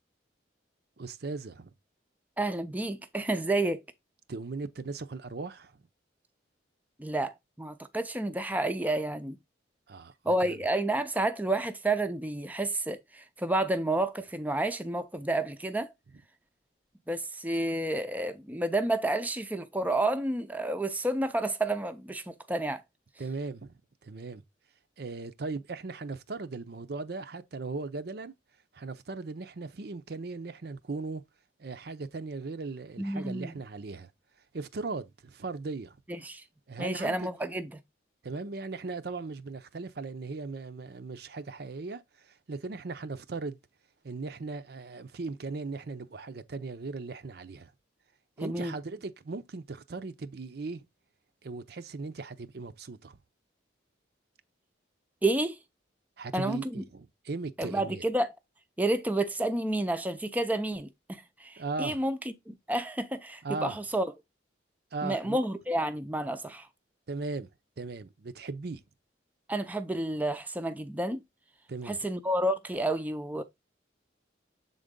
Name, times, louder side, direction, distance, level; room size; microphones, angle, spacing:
voice 1, 1.0-1.7 4.3-5.8 9.9-10.6 23.2-23.7 24.0-24.4 25.0-28.3 28.7-31.2 31.6-34.1 34.5-36.0 36.7-37.3 38.2-43.6 44.0-47.7 48.4-50.9 51.4-53.2 56.2-58.0 61.6-62.0 63.4-63.8 64.9-65.4 67.1-67.5 67.8-68.8 71.7-72.0, right 3 dB, 55° right, 0.6 m, -38 dB
voice 2, 2.4-3.8 7.0-9.4 10.2-15.9 17.1-22.8 33.0-33.5 36.1-36.4 36.8-37.8 48.4-48.8 55.2-55.6 56.3-56.8 57.6-58.3 58.8-62.2 62.5-64.1 65.0-66.7 69.5-71.2 71.8-73.4, right 1 dB, 10° right, 0.5 m, -30 dB
7.2 x 3.9 x 3.6 m
head